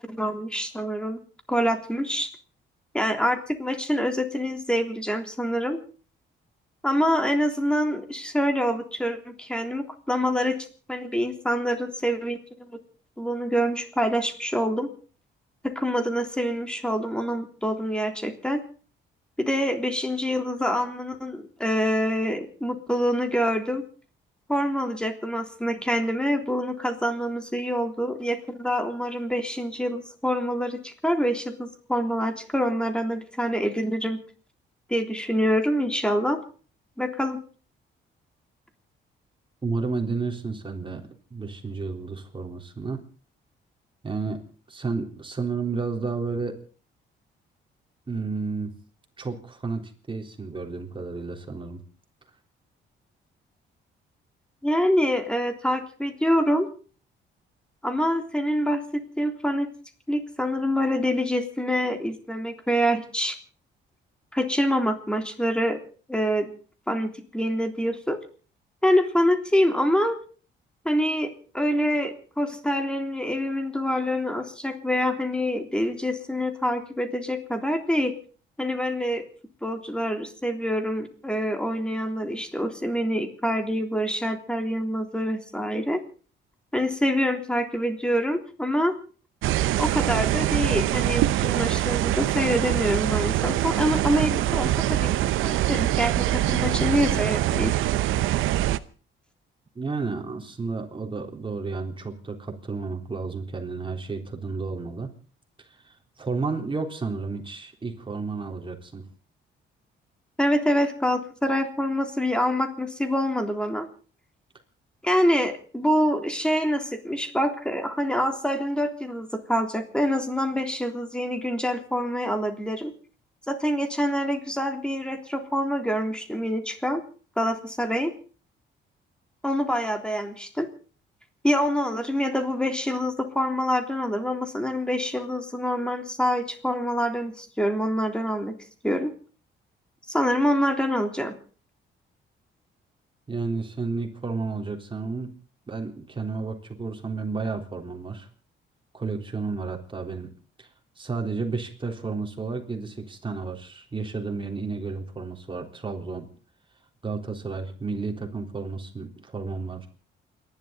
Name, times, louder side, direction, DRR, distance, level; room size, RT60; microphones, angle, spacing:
voice 1, 0.1-1.2 1.5-2.3 2.9-5.8 6.8-10.6 10.9-12.4 13.2-14.9 15.6-18.6 19.4-23.8 24.5-34.2 34.9-36.4 37.0-37.4 54.6-56.7 57.8-59.7 60.1-63.4 64.3-65.8 66.1-66.5 66.9-68.2 68.8-70.2 70.9-78.1 78.6-79.2 79.6-86.0 86.7-88.9 89.8-95.1 95.4-97.7 110.4-113.9 115.0-122.9 123.5-127.0 127.4-128.1 129.4-130.7 131.4-138.5 138.8-139.1 140.1-141.3, equal, 5° left, 5 dB, 3.4 m, -26 dB
voice 2, 39.6-43.0 44.0-46.6 48.1-48.7 49.2-51.8 99.8-105.1 105.6-109.0 143.3-145.3 145.7-148.3 148.9-150.3 150.6-150.7 151.0-156.3 157.0-159.9, right 4 dB, 25° right, 3 dB, 3.8 m, -32 dB
sound 1, 89.4-98.8, right 14 dB, 85° right, 0.8 m, -24 dB
28.5 x 12.0 x 4.0 m, 0.40 s
cardioid pair, 90°, 20 cm